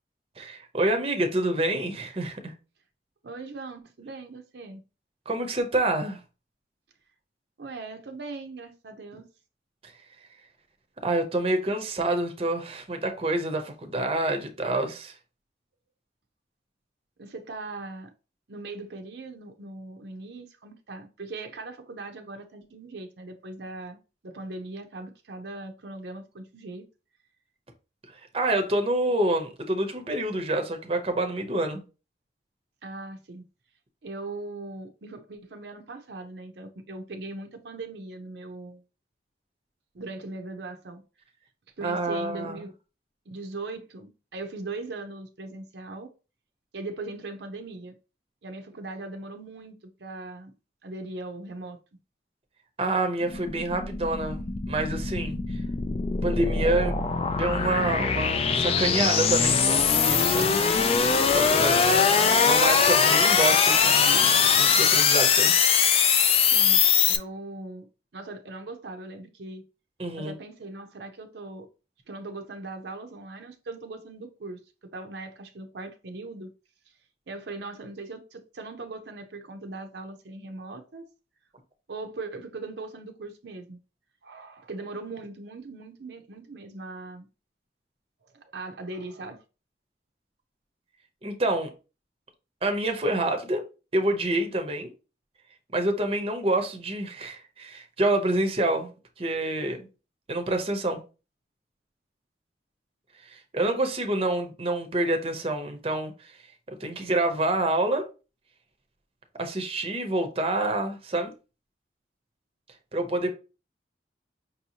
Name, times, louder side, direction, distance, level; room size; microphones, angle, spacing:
voice 1, 0.4-2.5 5.3-6.2 11.0-15.1 28.3-31.8 41.8-42.6 52.8-55.6 56.2-57.0 57.4-60.6 61.3-65.6 70.0-70.3 91.2-91.7 92.6-93.6 93.9-94.9 95.7-98.9 99.2-99.8 100.3-101.0 103.2-106.4 106.8-108.1 109.4-111.3 112.9-113.3, right 1 dB, 30° right, 0.7 m, -27 dB
voice 2, 3.2-4.8 7.6-9.3 17.2-18.1 18.5-24.0 24.2-26.9 32.8-33.5 34.0-38.8 39.9-41.0 41.8-42.7 43.3-46.1 46.7-47.9 48.4-50.5 50.8-51.8 66.4-67.9 68.1-69.7 70.2-71.7 72.1-76.5 77.3-81.0 81.9-83.8 84.2-87.3 88.2-89.4, right 2 dB, 70° right, 0.6 m, -39 dB
sound 1, 53.2-67.2, left 6 dB, 30° left, 0.3 m, -22 dB
5.3 x 2.7 x 2.8 m
head